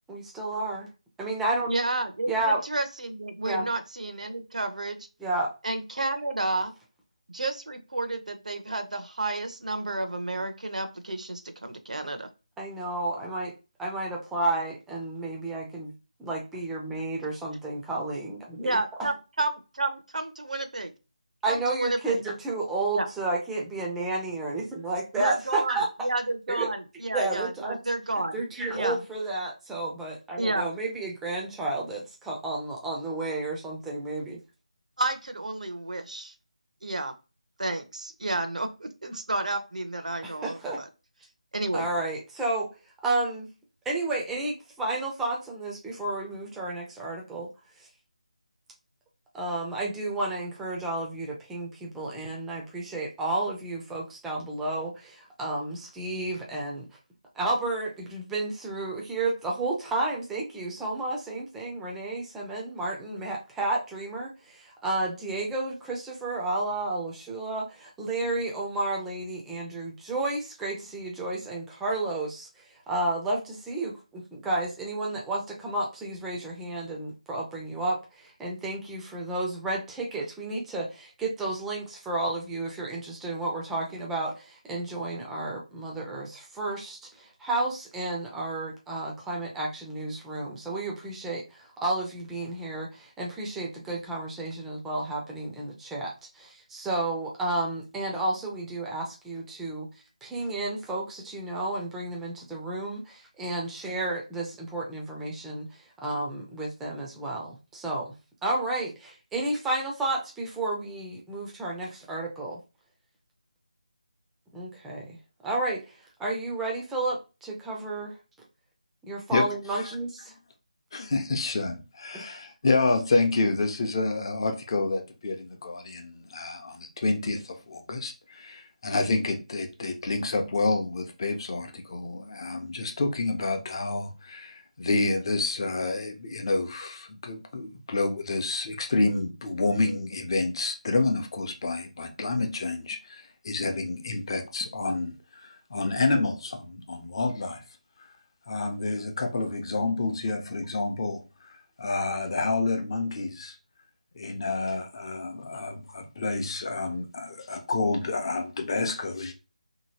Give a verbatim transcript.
We still are. I mean, I don't. Yeah, it's yeah. interesting that we're yeah. not seeing any coverage. Yeah. And Canada just reported that they've had the highest number of American applications to come to Canada. I know. I might. I might apply, and maybe I can like be your maid or something, Colleen. Yeah. Come. Come. Come. Come to Winnipeg. Come I know your Winnipeg. Kids are too old, yeah. so I can't be a nanny or anything like that. They're gone. Yeah, they're gone. Yeah, yeah, yeah they're, they're gone. They're too yeah. old for that. So, but I don't yeah. know. Maybe a grandchild that's on the on the way or something. Maybe. I could only wish. Yeah. Thanks. Yeah. No, it's not happening that I know of. But anyway. All right. So, um. Anyway, any final thoughts on this before we move to our next article? Um, I do want to encourage all of you to ping people in. I appreciate all of you folks down below. Um, Steve and Albert, you've been through here the whole time. Thank you. Soma, same thing. Renee, Semen, Martin, Matt, Pat, Dreamer, uh, Diego, Christopher, Ala, Aloshula, Larry, Omar, Lady, Andrew, Joyce. Great to see you, Joyce, and Carlos. Uh, love to see you guys. Anyone that wants to come up, please raise your hand and I'll bring you up. And thank you for those red tickets. We need to get those links for all of you if you're interested in what we're talking about and join our Mother Earth First house and our uh, Climate Action Newsroom. So we appreciate all of you being here and appreciate the good conversation as well happening in the chat. So, um, and also we do ask you to ping in folks that you know and bring them into the room and share this important information um, with them as well. So, all right. Any final thoughts before we move to our next article? Okay. All right. Are you ready, Philip, to cover your falling yep. monkeys? Sure. Yeah, thank you. This is an article that appeared in The Guardian uh, on the twentieth of August. And I think it, it, it links up well with Bev's article, um, just talking about how the this uh, you know global this extreme warming events, driven of course by by climate change, is having impacts on on animals, on on wildlife. Um, there's a couple of examples here. For example, uh, the howler monkeys in a, a, a place um, uh, called uh, Tabasco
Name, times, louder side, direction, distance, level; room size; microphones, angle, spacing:
voice 1, 0.1-0.9 1.2-1.7 2.3-2.6 3.5-3.7 5.2-5.5 12.6-13.5 13.8-15.9 16.2-18.8 21.4-25.9 26.5-26.7 27.1-27.8 28.3-34.4 40.2-40.8 41.7-42.7 43.0-43.5 43.9-47.5 49.3-56.9 57.3-99.9 100.2-108.1 108.4-112.6 114.5-115.1 115.4-118.2 119.0-120.3 122.1-122.4, right 2 dB, 5° right, 0.4 m, -31 dB
voice 2, 1.7-5.1 5.6-6.7 7.3-12.3 18.6-20.9 21.5-22.2 22.9-23.1 25.1-28.4 28.7-29.0 30.4-30.7 35.0-36.3 36.8-37.1 37.6-40.9 41.5-41.9, right 2 dB, 80° right, 0.7 m, -31 dB
voice 3, 120.9-147.6 148.5-153.6 154.2-159.3, left 3 dB, 40° left, 0.6 m, -28 dB
2.8 x 2.7 x 2.8 m
figure-of-eight pair, 160°, 4 cm